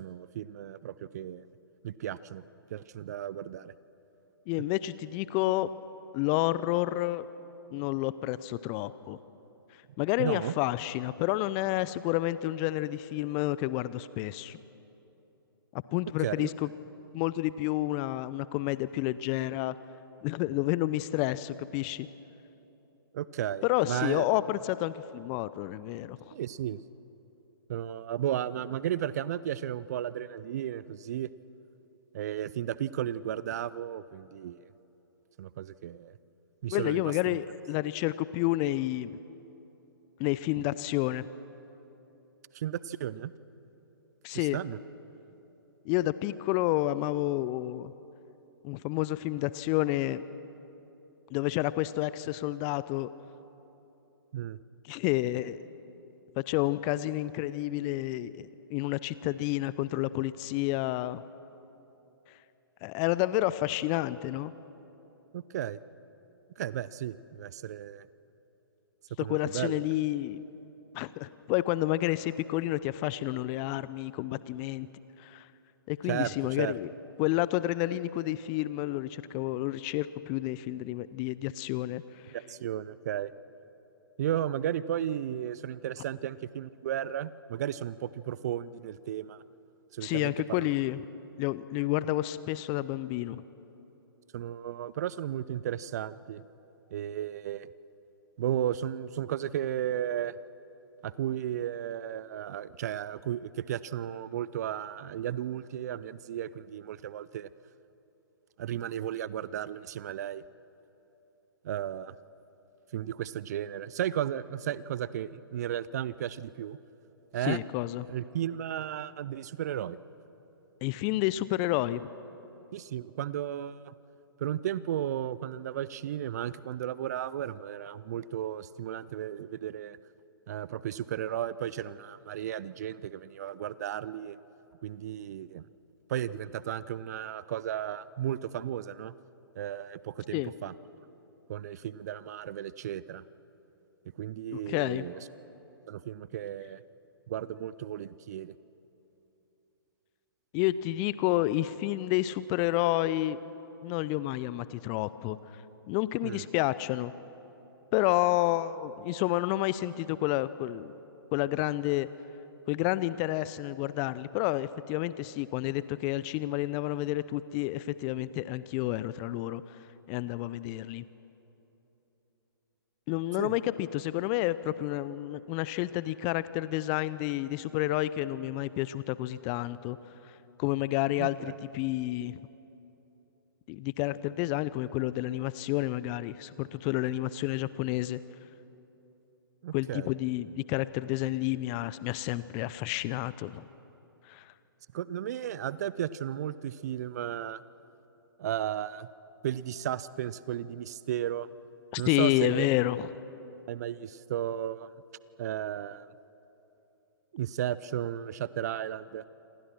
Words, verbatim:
film proprio che mi piacciono, piacciono da guardare. Io invece ti dico, l'horror non lo apprezzo troppo. Magari mi No? affascina, però non è sicuramente un genere di film che guardo spesso. Appunto Ok. preferisco molto di più una, una commedia più leggera, dove non mi stresso, capisci? Ok, Però sì, ma ho, ho apprezzato anche film horror, è vero. sì, sì. Sono- ah, boh, ah, ma magari perché a me piace un po' l'adrenalina, così, e fin da piccoli li guardavo, quindi sono cose che mi Quella sono io rimaste magari impresse. la ricerco più nei, nei film d'azione. Film d'azione? Ci Sì, stanno? io da piccolo amavo un famoso film d'azione dove c'era questo ex soldato Mm. che faceva un casino incredibile in una cittadina contro la polizia. Era davvero affascinante, no? Ok, ok, beh sì, deve essere Tutta stato molto quell'azione bello. lì. Poi quando magari sei piccolino ti affascinano le armi, i combattimenti. E quindi sì, Certo, magari certo. quel lato adrenalinico dei film lo ricercavo, lo ricerco più nei film di, di- di azione. Di azione, ok. Io magari poi sono interessanti anche i film di guerra, magari sono un po' più profondi nel tema, Sì, solitamente anche parlano. quelli li, ho- li guardavo spesso da bambino. Sono, però sono molto interessanti e boh, sono cose che, a cui, eh, cioè, a cui- che piacciono molto a- agli adulti, a mia zia, e quindi molte volte rimanevo lì a guardarlo insieme a lei. Eh, film di questo genere. Sai cosa, sai cosa che in realtà mi piace di più? Sì, È cosa? il film dei supereroi. I film dei supereroi. Sì, sì, quando per un tempo, quando andavo al cinema, anche quando lavoravo, era, era molto stimolante ve- vedere eh, proprio i supereroi. Poi c'era una marea di gente che veniva a guardarli, quindi poi è diventato anche una cosa molto famosa, no? Eh, poco tempo Sì, fa, con i film della Marvel, eccetera. E quindi ok. sono film che guardo molto volentieri. Io ti dico, i film dei supereroi non li ho mai amati troppo. Non che mi Mm. dispiacciono, però insomma non ho mai sentito quella, quel, quella grande, quel grande interesse nel guardarli. Però effettivamente sì, quando hai detto che al cinema li andavano a vedere tutti, effettivamente anch'io ero tra loro e andavo a vederli. Non, non ho Sì. mai capito, secondo me è proprio una, una- una scelta di character design dei, dei supereroi che non mi è mai piaciuta così tanto, come magari altri Ok. tipi di, di character design, come quello dell'animazione magari, soprattutto dell'animazione giapponese. Quel tipo Ok. di, di character design lì mi ha, mi ha sempre affascinato. Secondo me a te piacciono molto i film, eh, quelli di suspense, quelli di mistero. Non so Sì, è se vero. hai mai visto eh, Inception, Shutter Island.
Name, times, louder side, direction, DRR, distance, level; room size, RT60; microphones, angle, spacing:
voice 1, 0.0-1.4 1.8-2.4 2.7-3.7 10.2-10.5 16.2-16.5 23.1-24.2 26.3-26.8 27.7-31.3 32.1-34.7 35.4-36.2 36.6-37.4 42.5-43.3 44.3-44.8 54.3-54.6 65.3-65.8 66.6-68.1 69.2-69.8 76.1-76.7 82.3-83.3 84.2-89.4 89.9-90.7 94.3-96.4 96.9-97.7 98.4-100.3 101.0-107.5 108.6-110.4 111.6-112.1 112.9-116.8 117.3-117.6 118.1-120.0 122.7-123.9 124.4-130.0 130.5-134.4 134.8-135.7 136.1-139.1 139.6-140.7 141.5-143.2 144.2-145.2 145.9-146.8 147.3-148.5 156.2-156.5 173.4-173.6 181.2-181.5 189.6-190.1 194.9-197.6 198.4-199.1 199.4-201.5 202.0-202.7 203.7-204.9 205.4-206.1 207.3-209.2, right 11 dB, 45° right, 18 dB, 0.6 m, -34 dB
voice 2, 4.5-5.7 6.1-7.2 7.7-9.2 10.0-14.6 15.9-16.7 17.1-19.7 20.2-22.1 23.6-26.2 36.7-39.2 40.2-41.3 44.2-44.6 45.8-47.9 48.6-50.2 51.3-53.1 54.9-55.6 56.4-61.2 62.8-64.5 69.2-70.4 70.9-74.9 75.2-75.5 75.9-76.9 77.2-82.0 90.0-91.0 91.4-93.4 117.4-118.0 120.8-122.0 140.3-140.5 144.5-145.0 150.5-153.4 153.8-155.4 155.9-157.1 157.9-160.9 161.3-162.1 162.7-169.6 170.1-171.0 173.1-180.0 180.6-182.4 183.7-188.2 189.7-193.7 194.3-194.4 201.9-203.1, left 16 dB, 25° left, 17 dB, 0.6 m, -30 dB
27.0 x 27.0 x 6.1 m, 3.0 s
figure-of-eight pair, 120°, 13 cm